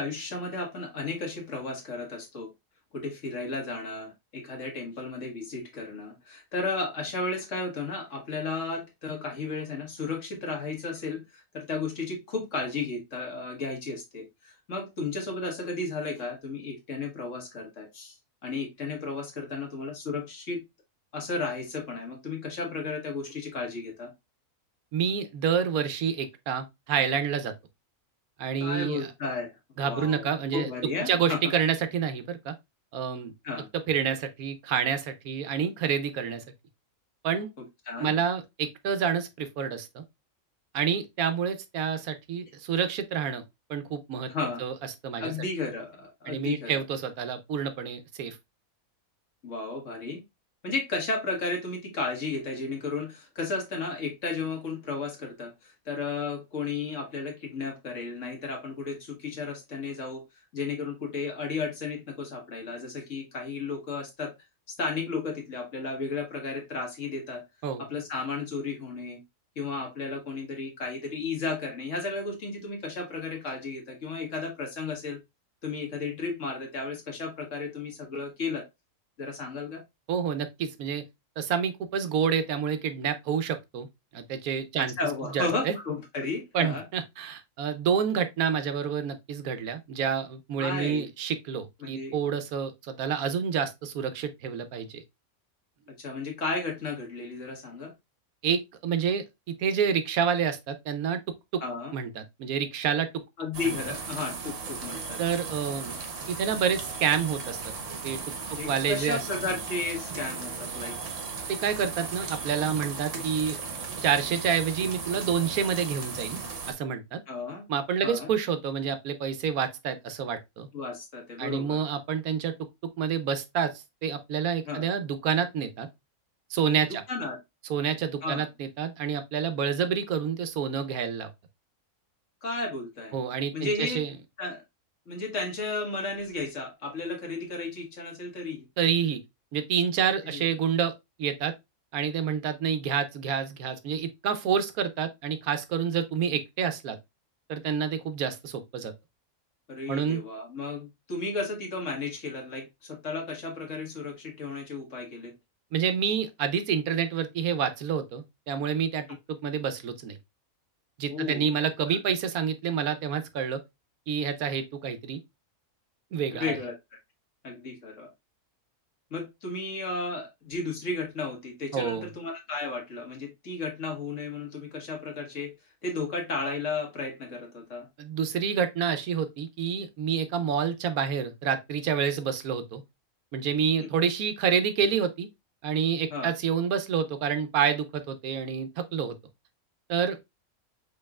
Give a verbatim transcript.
आयुष्यामध्ये आपण अनेक असे प्रवास करत असतो. कुठे फिरायला जाणं, एखाद्या टेम्पलमध्ये व्हिजिट करणं. तर अ, अशा वेळेस काय होतं ना, आपल्याला तिथं काही वेळेस आहे ना, सुरक्षित राहायचं असेल, तर त्या गोष्टीची खूप काळजी घेता अ, घ्यायची असते. मग तुमच्यासोबत असं कधी झालंय का? तुम्ही एकट्याने प्रवास करताय आणि एकट्याने प्रवास करताना तुम्हाला सुरक्षित असं राहायचं पण आहे. मग तुम्ही कशाप्रकारे त्या गोष्टीची काळजी घेता? मी दरवर्षी एकटा थायलंडला जातो काय आणि बोलताय? घाबरू वॉव! नका, म्हणजे खूप भारी चुकीच्या गोष्टी हां. करण्यासाठी नाही बरं का. अं, हां, फक्त फिरण्यासाठी, खाण्यासाठी आणि खरेदी करण्यासाठी. पण खूप छान. मला एकटं जाणंच प्रिफर्ड असतं आणि त्यामुळेच त्यासाठी सुरक्षित राहणं पण खूप हां, महत्त्वाचं असतं अगदी माझ्यासाठी खरं, आणि अगदी मी खरं. ठेवतो स्वतःला पूर्णपणे सेफ. वॉव! भारी. म्हणजे कशाप्रकारे तुम्ही ती काळजी घेता जेणेकरून कसं असतं ना, एकटा जेव्हा कोण प्रवास करतं, तर अ, कोणी आपल्याला किडनॅप करेल, नाहीतर आपण कुठे चुकीच्या रस्त्याने जाऊ, जेणेकरून कुठे अडी-अडचणीत नको सापडायला. जसं की काही लोकं असतात, स्थानिक लोकं तिथले आपल्याला वेगळ्या प्रकारे त्रासही देतात. हो. आपलं सामान चोरी होणे किंवा आपल्याला कोणीतरी काहीतरी इजा करणे, ह्या सगळ्या गोष्टींची तुम्ही कशाप्रकारे काळजी घेता? किंवा एखादा प्रसंग असेल, तुम्ही एखादी ट्रिप मारता, त्यावेळेस कशाप्रकारे तुम्ही सगळं केलं? जरा सांगाल का? हो, हो. नक्कीच. म्हणजे तसा मी खूपच गोड आहे, त्यामुळे किडनॅप होऊ शकतो. अ, त्याचे अच्छा, चान्सेस खूप वाह! जास्त आहेत. खूप भारी. पण हां. अ, दोन घटना माझ्याबरोबर नक्कीच घडल्या, ज्यामुळे मी काय? शिकलो, की म्हणजे थोडंसं स्वतःला अजून जास्त सुरक्षित ठेवलं पाहिजे. अच्छा, म्हणजे काय घटना घडलेली जरा सांगा? एक म्हणजे तिथे जे रिक्षावाले असतात, त्यांना टुक-टुक हां. म्हणतात. म्हणजे रिक्षाला टुक-टुक अगदी म्हणतात. खरं. हां, टुक-टुक म्हणतात. तर अ, तिथे ना बरेच स्कॅम होत असतात. ते हे टुक-टुकवाले जे कशा असतात प्रकारचे स्कॅम होतात लाइक? ते काय करतात ना, आपल्याला म्हणतात, की चारशेच्या ऐवजी मी तुला दोनशे मध्ये घेऊन जाईन, असं म्हणतात. हां, मग आपण लगेच हां. खुश होतो, म्हणजे आपले पैसे वाचतायत असं वाटतं. वाचतात ते आणि बरोबर. मग आपण त्यांच्या टुकटुकमध्ये बसताच ते आपल्याला हां. एखाद्या दुकानात नेतात. सोन्याच्या, दुकानात? सोन्याच्या दुकानात हां. नेतात आणि आपल्याला बळजबरी करून ते सोनं घ्यायला लावतात. काय बोलताय? हो आणि म्हणजे त्यांचे हे असे त्या म्हणजे त्यांच्या मनानेच घ्यायचा. आपल्याला खरेदी करायची इच्छा नसेल तरीही? तरीही म्हणजे तीन चार ओके. असे गुंड येतात आणि ते म्हणतात, "नाही घ्याच, घ्याच, घ्याच." म्हणजे इतका फोर्स करतात आणि खास करून जर तुम्ही एकटे असलात, तर त्यांना ते खूप जास्त सोपं जातं. अरे म्हणून देवा! मग तुम्ही कसं तिथं मॅनेज केलात? लाइक स्वतःला कशाप्रकारे सुरक्षित ठेवण्याचे उपाय केलेत? म्हणजे मी आधीच इंटरनेटवरती हे वाचलं होतं. त्यामुळे मी त्या टुकटुकमध्ये बसलोच नाही. जिथं ओह! त्यांनी मला कमी पैसे सांगितले, मला तेव्हाच कळलं, की ह्याचा हेतू काहीतरी वेगळा आहे. वेगळंच आहे. अगदी खरं. मग तुम्ही अ, जी दुसरी घटना होती त्याच्यानंतर हो. तुम्हाला काय वाटलं? म्हणजे ती घटना होऊ नये म्हणून तुम्ही कशा प्रकारचे ते धोका टाळायला प्रयत्न करत होता? दुसरी घटना अशी होती, की मी एका मॉलच्या बाहेर रात्रीच्या वेळेस बसलो होतो. म्हणजे मी हं. थोडीशी खरेदी केली होती आणि हां. एकटाच येऊन बसलो होतो, कारण पाय दुखत होते आणि थकलो होतो. तर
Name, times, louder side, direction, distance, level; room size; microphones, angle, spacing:
voice 1, 0.0-2.5 2.9-18.2 18.4-20.6 21.1-24.1 28.6-29.6 29.8-31.4 33.4-33.7 37.9-38.2 44.3-44.6 45.2-46.8 49.4-50.2 50.6-60.3 60.5-64.3 64.7-67.4 67.8-69.2 69.6-75.2 75.6-78.7 79.2-79.8 84.8-86.8 90.6-91.1 91.8-92.2 96.0-97.9 101.6-101.9 103.4-105.2 108.5-111.0 117.3-117.7 118.0-118.3 120.7-121.8 124.7-124.9 127.1-127.4 128.2-128.5 132.4-133.2 133.5-134.0 134.4-134.6 135.1-138.7 140.2-140.5 149.7-155.3 161.1-161.4 161.9-162.0 166.4-166.7 167.4-168.1 169.1-175.5 175.8-177.9 183.8-183.9 186.1-186.3, left 3 dB, 55° left, 1.8 m, -34 dB
voice 2, 24.9-27.5 28.4-29.0 29.8-30.7 31.1-32.5 32.9-33.3 33.9-36.4 37.2-37.5 38.0-40.0 40.7-43.4 43.7-44.3 44.6-44.7 45.0-45.3 46.3-48.4 67.6-67.8 80.1-81.0 81.4-83.9 84.1-84.9 85.3-85.8 86.5-95.0 98.4-99.2 99.6-101.2 101.5-101.6 101.9-103.2 103.6-103.7 105.2-106.0 106.3-107.6 108.0-108.2 108.6-109.2 111.5-113.6 114.0-116.4 116.7-117.2 117.7-120.7 121.4-122.5 123.0-125.9 126.5-127.0 127.7-131.3 133.1-134.1 138.8-139.2 139.5-140.9 141.2-141.5 141.9-147.0 147.5-148.9 149.9-150.2 155.7-160.2 161.0-163.6 164.1-165.2 166.1-166.6 171.7-172.1 178.0-182.8 183.3-185.3 185.6-189.1 189.9-190.2, right 7 dB, 80° right, 1.2 m, -28 dB
sound 1, 103.5-116.7, right 5 dB, 60° right, 1.3 m, -36 dB
5.4 x 3.9 x 2.3 m
omnidirectional pair, 1.5 m